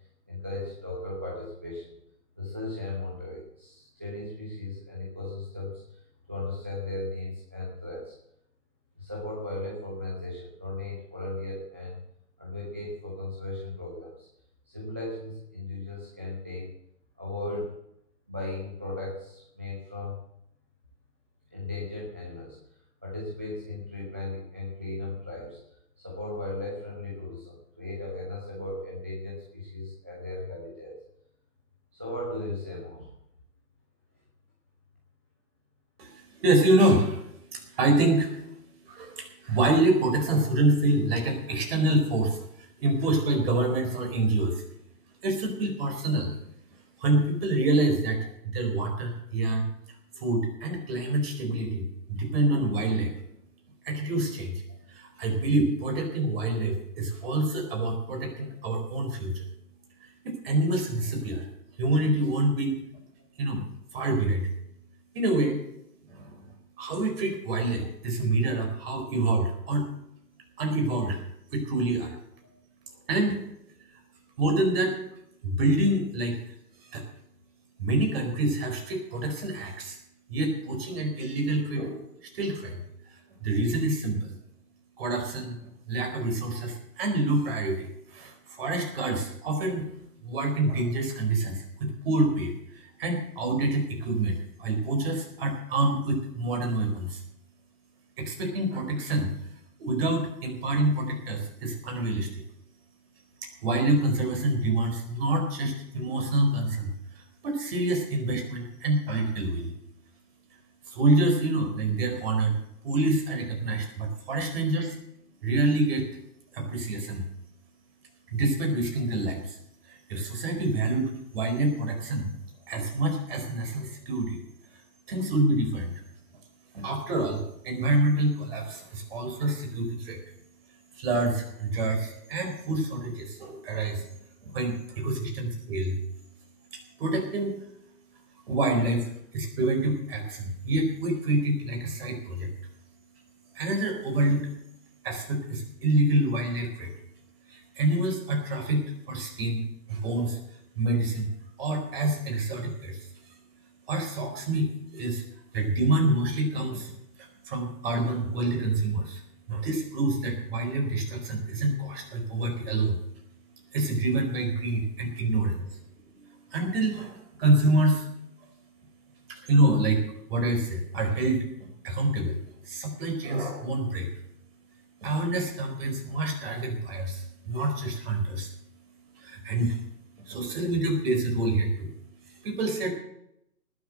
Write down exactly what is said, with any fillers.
encourage local participation, research, and monitoring. Study species and ecosystems to understand their needs and threats. Support wildlife organizations, donate, volunteer, and advocate for conservation programs. Simple actions individuals can take: avoid buying products made from endangered animals, participates in tree planting and cleanup drives, support wildlife friendly tourism, create awareness about endangered species and their habitats. So, what do you say more? Yes, you know, I think wildlife protection shouldn't feel like an external force imposed by governments or N G Os. It should feel personal. When people realize that their water, air, food, and climate stability depend on wildlife, attitudes change. I believe protecting wildlife is also about protecting our own future. If animals disappear, humanity won't be, you know, far behind. In a way, how we treat wildlife is a mirror of how evolved or unevolved we truly are. And more than that, building like the, many countries have strict protection acts, yet poaching and illegal trade still thrive. The reason is simple: corruption, lack of resources, and low priority. Forest guards often work in dangerous conditions with poor pay and outdated equipment, while poachers are armed with modern weapons. Expecting protection without empowering protectors is unrealistic. Wildlife conservation demands not just emotional concern, but serious investment and political will. Soldiers, you know, like they're honored, police are recognized, but forest rangers rarely get appreciation despite risking their lives. If society valued wildlife protection as much as national security, things would be different. After all, environmental collapse is also a security threat. Floods, droughts, and food shortages arise when ecosystems fail. Protecting wildlife is preventive action, yet we treat it like a side project. Another overlooked aspect is illegal wildlife trade. Animals are trafficked for skin, bones, medicine, or as exotic pets. What shocks me is that demand mostly comes from urban wealthy consumers. This proves that wildlife destruction isn't caused by poverty alone. It's driven by greed and ignorance. Until consumers, you know, like what I say, are held accountable, supply chains won't break. Awareness campaigns must target buyers, not just hunters. And social media plays a role here too. People set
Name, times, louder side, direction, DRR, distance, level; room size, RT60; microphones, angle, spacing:
voice 1, 0.3-1.9 2.4-6.0 6.3-8.1 9.0-12.0 12.4-14.3 14.7-16.7 17.2-17.7 18.3-20.2 21.5-22.6 23.0-30.9 31.9-33.1 72.8-73.1, left 2 dB, 10° right, -4 dB, 0.6 m, -36 dB
voice 2, 36.0-37.2 37.5-38.5 38.8-44.6 45.2-46.3 47.0-49.6 50.2-53.1 53.8-54.6 54.9-59.4 60.0-61.5 61.8-62.8 63.4-63.6 63.9-64.5 65.1-65.6 66.1-66.4 66.8-69.9 70.6-71.2 71.5-72.2 73.1-73.4 74.4-75.0 75.4-76.4 76.9-77.0 77.8-80.0 80.3-82.8 83.1-84.3 85.0-89.8 90.2-97.2 98.2-99.3 99.8-102.4 103.6-106.9 107.4-109.7 110.9-115.0 115.4-116.0 116.5-117.2 118.3-119.6 119.9-122.3 122.7-124.4 125.1-125.9 126.7-130.2 130.9-134.0 134.4-136.0 136.7-137.5 138.5-142.5 143.5-144.5 145.0-146.9 147.5-149.6 149.9-150.4 150.8-151.3 151.6-153.3 153.9-159.2 159.5-163.0 163.7-165.8 166.5-168.1 169.3-170.0 170.3-171.4 171.8-172.4 172.6-174.1 175.0-178.5 179.1-179.8 180.2-181.9 182.2-182.9, right 2 dB, 35° right, 3 dB, 4.5 m, -27 dB
19.5 x 7.2 x 8.0 m, 0.77 s
figure-of-eight pair, 145°, 49 cm